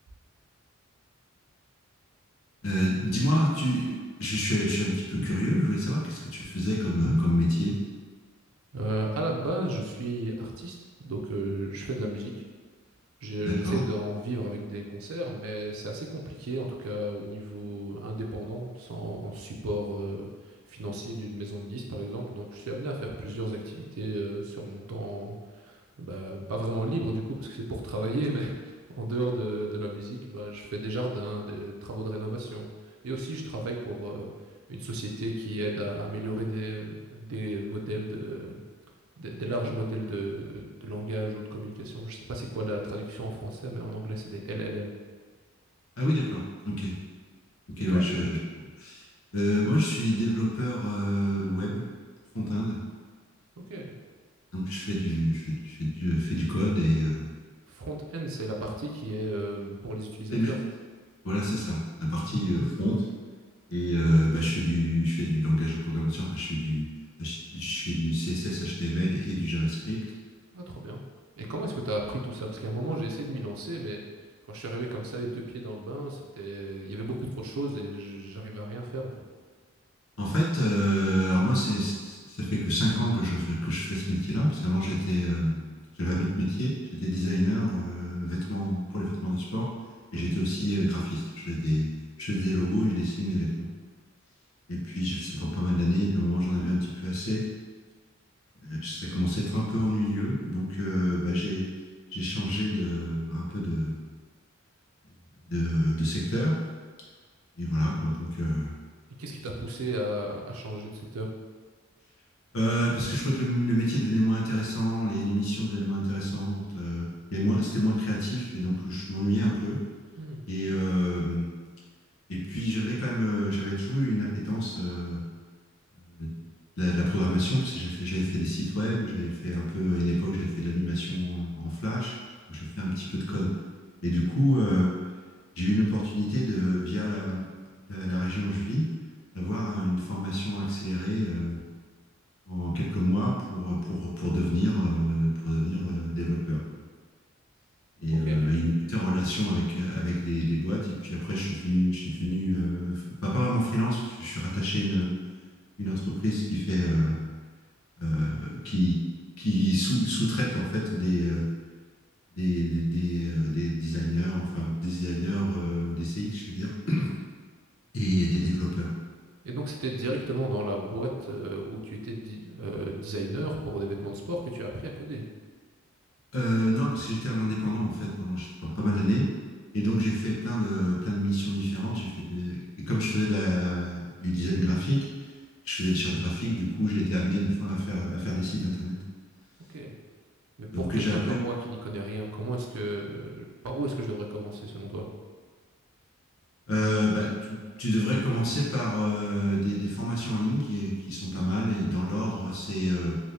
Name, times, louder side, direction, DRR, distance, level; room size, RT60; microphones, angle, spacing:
voice 1, 2.6-7.8 13.5-13.8 46.0-46.9 47.8-48.4 48.8-49.0 49.3-51.8 52.3-52.8 54.5-57.3 60.3-60.5 61.2-63.0 63.7-66.9 67.2-70.0 80.2-85.6 86.0-89.7 90.1-91.9 92.2-93.7 94.7-97.4 98.6-101.6 102.1-104.0 105.4-106.6 107.6-108.7 112.5-119.8 120.5-121.5 122.3-125.2 126.0-126.4 126.8-132.1 132.5-133.5 134.0-134.9 135.6-137.4 137.9-138.9 139.3-141.6 142.5-146.6 148.0-155.1 155.8-157.2 158.0-159.0 159.4-161.5 162.4-167.1 167.9-168.9 176.3-179.3 179.7-185.1 185.6-189.0 190.7-191.4 196.7-203.2, equal, 80° left, -4 dB, 0.8 m, -28 dB
voice 2, 8.7-12.3 13.2-32.7 33.0-34.3 34.7-38.6 39.2-44.9 47.9-48.0 53.7-53.9 57.7-60.6 70.5-71.0 71.4-74.0 74.5-79.1 90.3-90.4 109.2-111.3 120.2-120.4 148.1-148.5 169.4-175.2 178.6-179.0 189.7-190.0 190.6-195.1, right 1 dB, 85° right, 0 dB, 0.5 m, -34 dB
2.7 x 2.7 x 3.4 m, 1.5 s
head